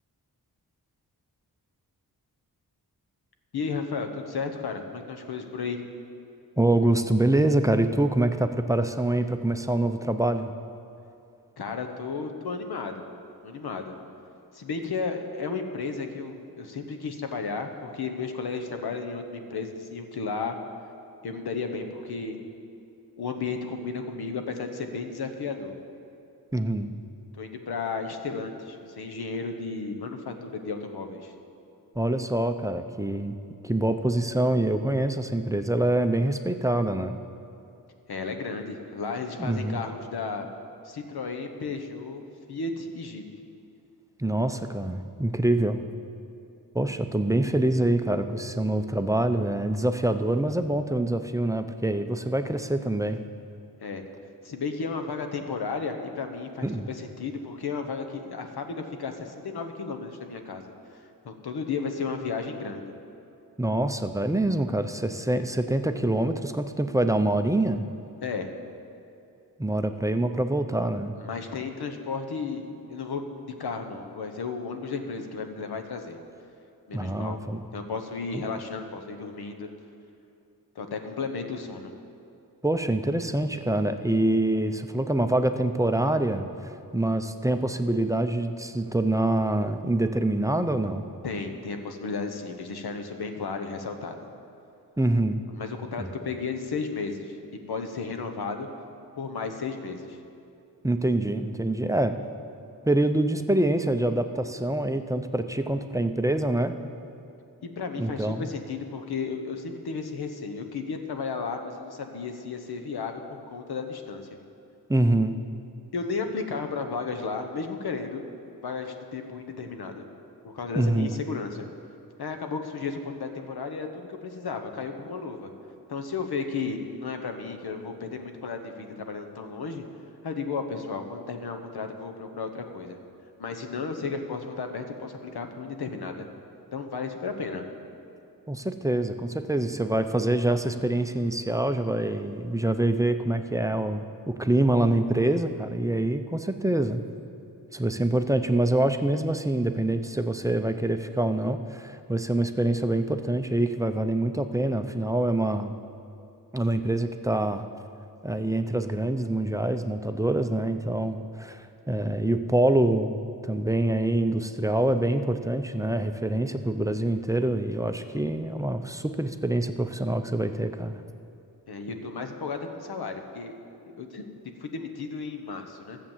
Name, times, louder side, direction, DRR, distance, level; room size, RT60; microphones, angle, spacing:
voice 1, 3.5-5.8 11.6-13.1 13.4-14.0 14.5-20.6 21.2-22.4 23.2-25.7 27.3-31.3 38.1-40.5 40.8-42.2 42.5-43.2 53.8-54.1 54.4-60.7 61.2-62.9 68.2-68.5 71.2-73.2 73.6-76.2 76.9-77.4 77.7-79.7 80.7-81.9 91.2-94.3 95.5-97.4 97.7-98.7 99.2-100.2 107.6-114.3 115.9-118.2 118.6-120.1 120.4-121.7 122.2-125.5 125.9-129.8 130.2-133.0 133.4-136.3 136.7-137.6 171.7-173.5 173.9-174.3 174.6-176.0, left 4 dB, 85° left, 6 dB, 1.1 m, -33 dB
voice 2, 6.6-10.5 26.5-26.9 32.0-33.3 33.6-37.2 39.4-39.8 44.2-45.8 46.7-53.2 56.6-56.9 63.6-67.8 69.6-71.1 76.9-77.6 78.3-78.4 82.6-91.0 95.0-95.4 96.0-96.1 100.8-102.2 102.8-106.8 108.0-108.5 114.9-115.4 120.8-121.1 138.5-147.0 147.7-155.7 156.5-157.6 158.2-171.0, right 1 dB, 10° right, 8 dB, 0.4 m, -25 dB
13.5 x 7.2 x 7.3 m, 2.6 s
wide cardioid pair, 160°, 38 cm